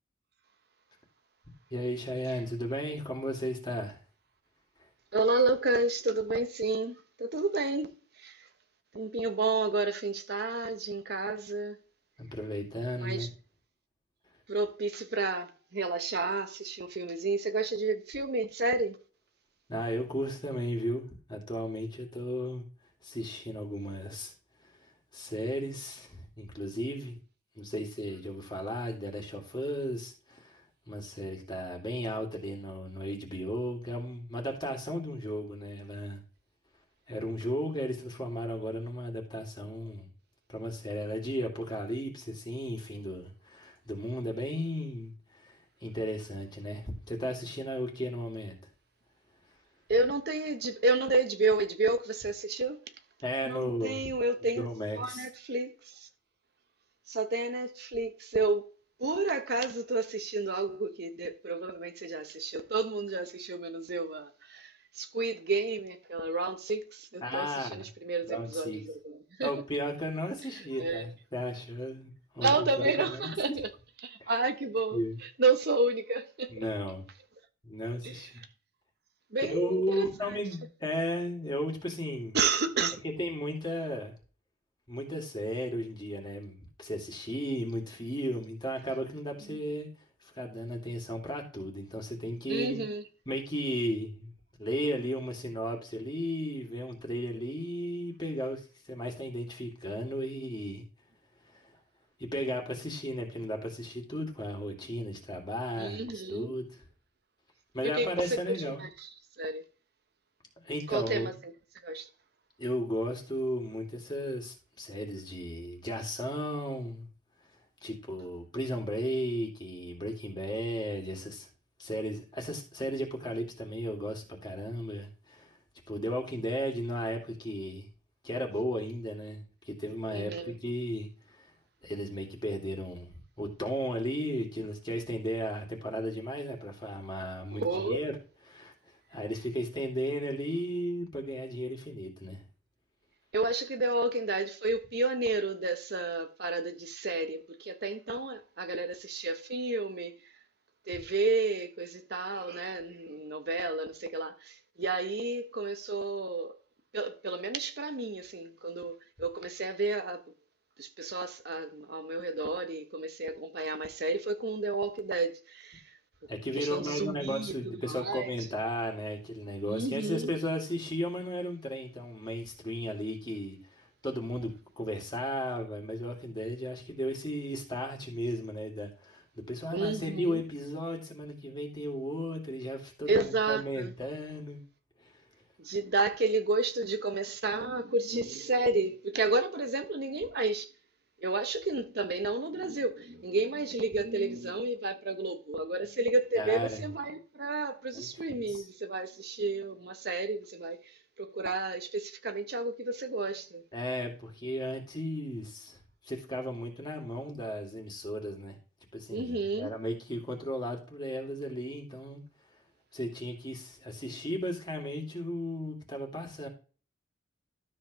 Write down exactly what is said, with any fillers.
E aí, Chayane, tudo bem? Como você está? Olá, Lucas, tudo bem? Sim, tá tudo bem. Tempinho bom agora, fim de tarde, em casa, Aproveitando, né? mais propício para relaxar, assistir um filmezinho. Você gosta de ver filme, série? Ah, eu curso também, viu? Atualmente eu tô assistindo algumas séries, inclusive. Não sei se você já ouviu falar de The Last of Us, uma série que tá bem alta ali no, no H B O, que é um- uma adaptação de um jogo, né? Ela era um jogo, aí eles transformaram agora numa adaptação para uma série. Ela é de apocalipse, assim, fim do, do mundo, é bem interessante, né? Você tá assistindo o que no momento? Eu não tenho, H- eu não tenho H B O, H B O que você assistiu? É Não no tenho, eu tenho H B O só a Max. Netflix. Só tenho a Netflix. Eu, por acaso, estou assistindo algo que de- provavelmente você já assistiu. Todo mundo já assistiu, menos eu, a Squid Game, aquela Round Six. Eu estou assistindo os Ah, primeiros Round episódios Six. agora. É o pior que eu não assisti, tá? Você achou Não, ruim, também eu não. não assisti. Ai, que bom. Não sou a única. Não, não assisti. Bem Eu não me. interessante. É, eu, tipo assim. É porque tem muita, muita série hoje em dia, né? Pra você assistir, muito filme. Então acaba que não dá pra você ficar dando atenção pra tudo. Então você tem que Uhum. meio que ler ali uma sinopse ali, ver um trailer ali, e pegar o que você mais tá identificando e, e pegar pra assistir, né? Porque não dá pra assistir tudo com a rotina de trabalho, Uhum. tudo. Mas E o ela que que parece você ser curte legal. mais de série? Qual o tema Então, assim que você gosta? eu gosto muito dessas séries de, de ação, tipo Prison Break, Breaking Bad, essas séries, essas séries de apocalipse também eu gosto pra caramba. Tipo, The Walking Dead, na época que, que era boa ainda, né? Porque teve uma época Uhum. que eles meio que perderam o tom ali, que eles querem estender a temporada demais, né? Pra farmar muito Oh, dinheiro. Aí eles ficam estendendo ali pra ganhar dinheiro infinito, né? eu acho que The Walking Dead foi o pioneiro dessa parada de série, porque até então a galera assistia filme, T V, coisa e tal, né? Novela, não sei o que lá. E aí começou, pelo, pelo menos pra mim, assim, quando eu comecei a ver a- as pessoas a- ao meu redor e comecei a acompanhar mais série, foi com The Walking Dead. É que virou Questão de mais um zumbi e negócio de tudo pessoa mais. comentar, né? Aquele negócio que antes as Uhum. pessoas assistiam, mas não era um trem tão mainstream ali que todo mundo conversava. Mas o Walking Dead acho que deu esse start mesmo, né? Da, do pessoal, ah, não, você viu o Uhum. episódio, semana que vem tem o outro, e já todo mundo Exato. comentando. De dar aquele gosto de começar a curtir série. Porque agora, por exemplo, ninguém mais. Eu acho que também não no Brasil. Ninguém mais liga a televisão e vai para Globo. Agora, você liga a T V, você Cara, vai para os é streaming. difícil. Você vai assistir uma série, você vai procurar especificamente algo que você gosta. É, porque antes você ficava muito na mão das emissoras, né? Tipo assim, era Uhum, meio que controlado por elas ali, então você tinha que assistir basicamente o que estava passando.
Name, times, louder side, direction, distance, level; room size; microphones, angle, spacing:
voice 1, 1.7-4.0 12.2-13.3 19.7-22.6 23.0-24.3 25.1-27.2 27.6-36.2 37.1-40.1 40.5-48.5 53.2-54.0 54.6-55.3 67.2-67.9 68.3-68.8 69.4-73.3 74.2-74.3 74.9-75.2 76.5-77.0 77.6-78.4 79.4-82.4 83.0-84.1 84.9-89.9 90.2-92.8 93.3-94.3 94.6-100.8 101.4-101.7 102.2-106.8 107.7-108.8 110.6-111.4 112.6-117.1 117.8-121.5 121.8-125.6 125.9-127.9 128.2-131.5 131.8-133.1 133.4-138.2 138.5-142.4 166.3-184.6 185.0-185.2 196.4-196.9 197.9-198.1 198.4-198.7 203.7-205.8 206.0-208.6 208.9-212.2 212.9-216.5, equal, 20° left, 2.4 m, -35 dB
voice 2, 5.1-8.5 8.9-11.8 13.0-13.3 14.5-19.0 49.9-52.8 53.5-54.7 55.0-56.1 57.1-58.7 59.0-69.5 70.8-71.1 72.4-73.7 74.0-76.6 78.0-78.3 79.3-80.3 82.3-83.0 92.5-93.0 105.8-106.6 107.8-109.1 109.4-109.6 110.9-111.3 111.8-112.1 130.1-130.5 137.5-138.0 143.3-150.1 150.9-156.6 156.9-160.2 160.8-165.8 166.6-167.5 167.9-168.3 169.7-170.3 179.7-180.4 183.1-183.9 185.6-190.7 191.2-200.8 201.2-203.6 209.1-209.7, right 3 dB, 55° right, 0.9 m, -31 dB
13.0 x 7.6 x 3.2 m
head